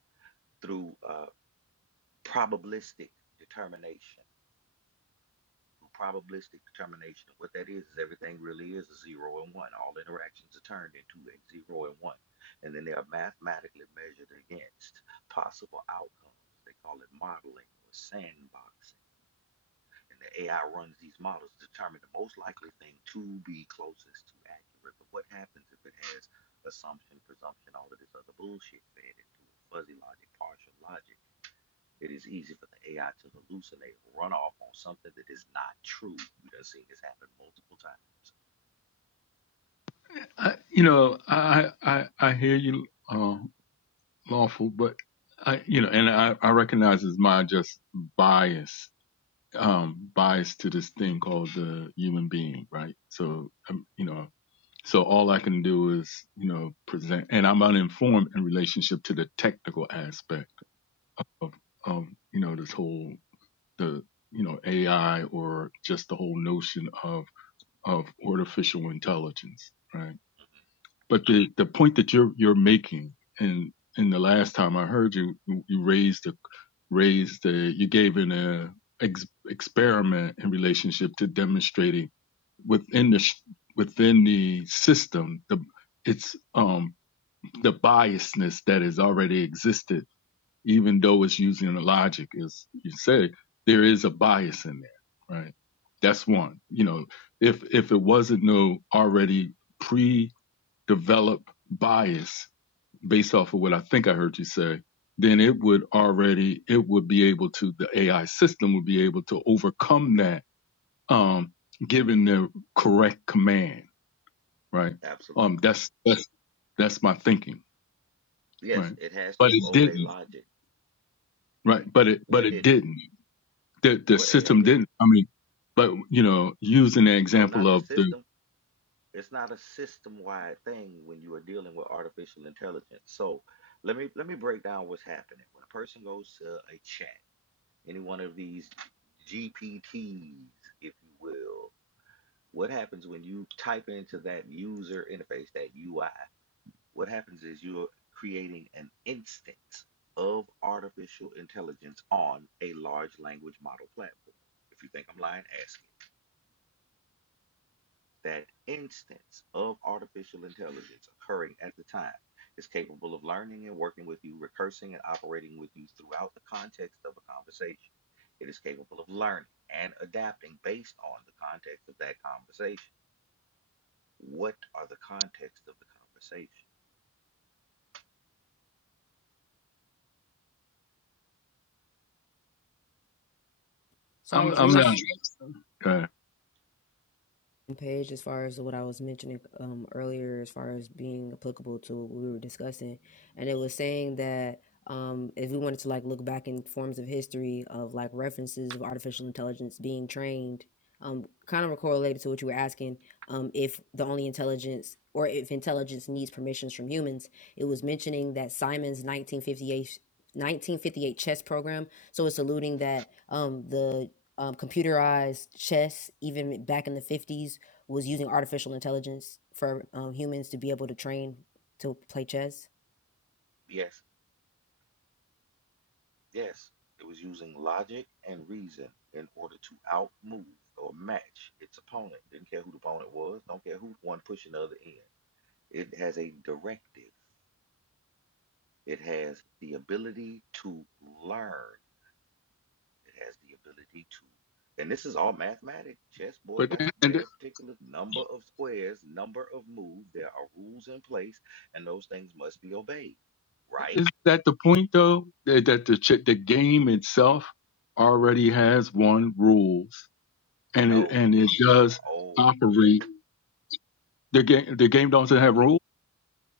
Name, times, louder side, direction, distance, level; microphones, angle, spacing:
voice 1, 0.6-1.3 2.2-3.1 3.5-4.1 5.9-6.5 6.7-7.1 7.4-16.1 16.8-17.6 17.9-18.9 19.9-21.5 21.7-23.9 24.4-24.6 25.1-25.5 26.0-26.2 26.6-27.9 28.1-28.7 29.0-29.1 29.7-30.1 30.4-31.0 32.0-32.6 32.8-35.0 35.3-37.1 37.4-37.5 37.8-38.0 115.0-115.4 118.6-120.4 121.6-121.8 122.3-122.6 124.2-124.7 127.3-128.2 129.1-137.2 137.8-138.9 139.2-141.7 142.5-146.3 146.9-147.9 148.2-149.8 150.2-154.1 154.8-155.8 158.2-167.8 168.4-172.9 174.2-175.5 176.2-176.5 198.7-198.8 213.0-213.1 223.7-224.0 226.3-226.7 227.0-229.6 229.8-231.5 231.9-235.0 235.7-237.1 238.9-241.8 243.1-244.2 244.8-253.1 253.7-254.0 260.8-261.2 261.7-262.5, right 4 dB, 65° right, 1.4 m, -38 dB
voice 2, 40.1-43.5 44.3-44.9 45.4-48.9 49.5-54.3 54.9-60.4 61.4-61.5 61.8-63.2 63.8-64.0 64.3-67.2 67.8-69.5 69.9-70.2 71.1-73.1 73.4-73.7 74.0-76.6 76.9-78.7 79.0-82.1 82.6-83.4 83.8-85.7 86.0-86.9 87.5-90.0 90.6-93.3 93.7-94.9 95.3-95.5 96.0-99.5 99.8-100.3 100.9-101.4 101.8-102.4 103.0-104.8 105.2-110.4 111.1-111.5 111.8-113.8 114.7-115.0 115.4-116.3 116.8-117.6 118.8-118.9 119.4-120.1 121.6-122.8 123.8-125.3 125.8-128.1 184.3-185.2 185.4-185.5 185.8-186.1 246.6-247.2 248.1-248.2 254.0-257.5 258.0-260.0 260.7-262.0 262.4-263.1 264.3-265.8, left 6 dB, 65° left, 0.4 m, -23 dB
voice 3, 184.3-184.8 187.8-193.0 193.4-194.6 194.9-200.6 201.0-203.0 203.3-204.8 205.1-207.2 207.6-210.0 210.4-211.9 212.2-213.0 213.3-214.1 214.4-217.6 217.9-219.2 219.6-221.3 221.8-222.5, left 3 dB, 40° left, 0.8 m, -32 dB
head